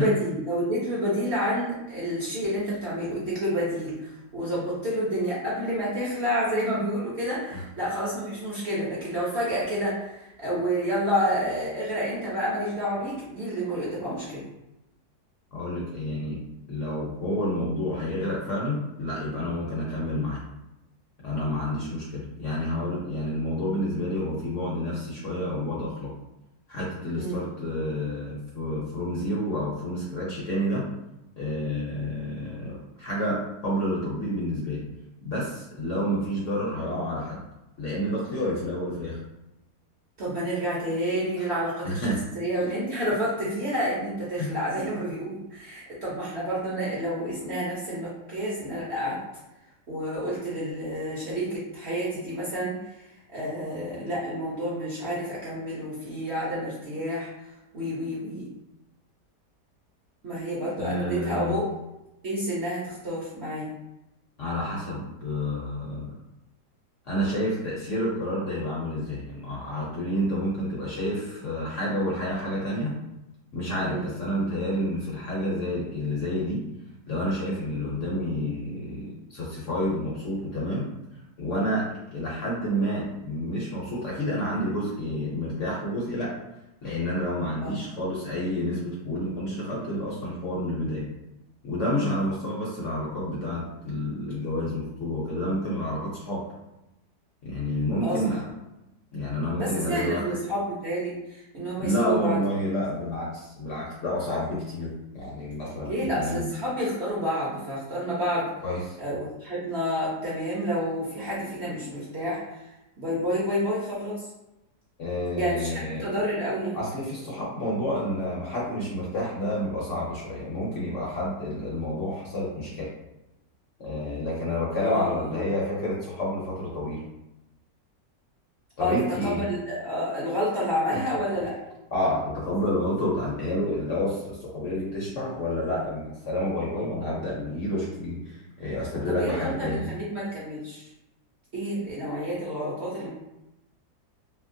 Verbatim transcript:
بديل، لو اديت له بديل عن الشيء اللي انت بتعمله، اديت له بديل وظبطت له الدنيا قبل ما تخلع زي ما بيقولوا كده، لا خلاص مفيش مشكله. لكن لو فجاه كده ويلا اغرق انت بقى ماليش دعوه بيك، دي اللي تبقى مشكله. اقول لك ايه يعني، لو هو الموضوع هيغرق فعلا، لا يبقى انا ممكن اكمل معاه، انا ما عنديش مشكله. يعني هقول يعني الموضوع بالنسبه لي هو في بعد نفسي شويه او بعد اخلاقي. حته امم. الستارت فروم زيرو او فروم سكراتش تاني ده آه، حاجه قابله للتطبيق بالنسبه لي، بس لو مفيش ضرر هيقع على حد، لان ده اختياري في الاول وفي الاخر. طب ما نرجع تاني للعلاقات الشخصيه واللي انت رفضت فيها ان انت تخلع زي ما بيقولوا. طب ما احنا برضه ن- لو قسناها نفس المقياس، إن انا قعدت وقلت لشريكة حياتي دي مثلا آه لا الموضوع مش عارف اكمل وفي عدم ارتياح، وي وي وي ما هي برضو انا اديتها أه اهو بحيث انها تختار معايا. على حسب آه، انا شايف تأثير القرار ده هيبقى عامل ازاي. يعني هتقولي انت ممكن تبقى شايف آه، حاجة والحقيقة حاجة تانية، مش عارف. مم. بس انا متهيألي ان في الحاجة زي اللي زي دي، لو انا شايف ان اللي قدامي ساتسفايد ومبسوط وتمام، وانا الى حد ما مش مبسوط، اكيد انا عندي جزء مرتاح وجزء لا. لان انا لو ما اه. عنديش خالص اي نسبة قبول ما كنتش دخلت اصلا الحوار من البداية. وده مش على مستوى بس العلاقات بتاعة الجواز والخطوبة وكده، ده ممكن يبقى علاقات صحاب. يعني اه ممكن، صح. يعني انا ممكن بس يبقى ليا سهل في واحد. الاصحاب بتهيألي انهم لا يسيبوا بعض. والله لا، بالعكس بالعكس، ده اصعب بكتير. يعني مثلا ليه؟ لا اصل في الصحاب بيختاروا بعض، فاخترنا بعض كويس. آه، وصاحبنا تمام. لو في حد فينا مش مرتاح، باي باي باي باي خلاص. يعني مفيش حاجه آه، متضرر قوي يعني. اصل في الصحاب موضوع ان حد مش مرتاح ده بيبقى صعب شويه، ممكن يبقى حد ال- الموضوع حصلت مشكله. آه، لكن انا بتكلم على اللي اه. هي فكره صحاب لفتره طويله. طب اه انت تتقبل آه الغلطه اللي عملها ولا لا؟ اه تتقبل الغلطه وتعديها له، اللي هو الص- الصحوبيه دي بتشفع، ولا لا مع السلامه باي باي وانا هبدا من جديد واشوف ايه إيه، طب استبدلك ايه بحد الغلطه اللي تاني. تخليك ما تكملش؟ ايه نوعيات الغلطات اللي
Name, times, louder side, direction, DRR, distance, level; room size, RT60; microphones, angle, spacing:
voice 1, 0.0-14.4 27.2-27.4 40.2-49.2 49.9-57.3 57.7-58.5 60.2-61.6 62.2-63.7 73.9-74.1 87.6-87.8 91.9-92.1 98.0-98.2 99.6-102.4 105.8-108.5 109.0-112.7 113.0-114.3 115.4-116.8 124.8-125.4 128.8-131.6 139.1-140.8 141.5-143.1, equal, 50° right, -7 dB, 0.8 m, -29 dB
voice 2, 15.5-16.4 16.7-20.4 21.2-26.1 26.7-30.8 31.4-34.8 35.2-37.4 37.8-39.2 41.8-42.3 44.4-44.5 60.8-61.6 64.4-66.1 67.0-72.9 73.5-76.6 77.1-80.9 81.4-81.8 82.1-86.3 86.8-91.0 91.6-96.4 97.4-98.5 99.1-100.3 101.8-106.5 108.6-109.0 115.0-116.1 116.7-122.9 123.8-127.0 128.8-129.4 130.9-131.0 131.9-139.9, left 1 dB, 60° left, -6 dB, 0.9 m, -29 dB
2.8 x 2.8 x 2.6 m, 0.92 s
omnidirectional pair, 1.8 m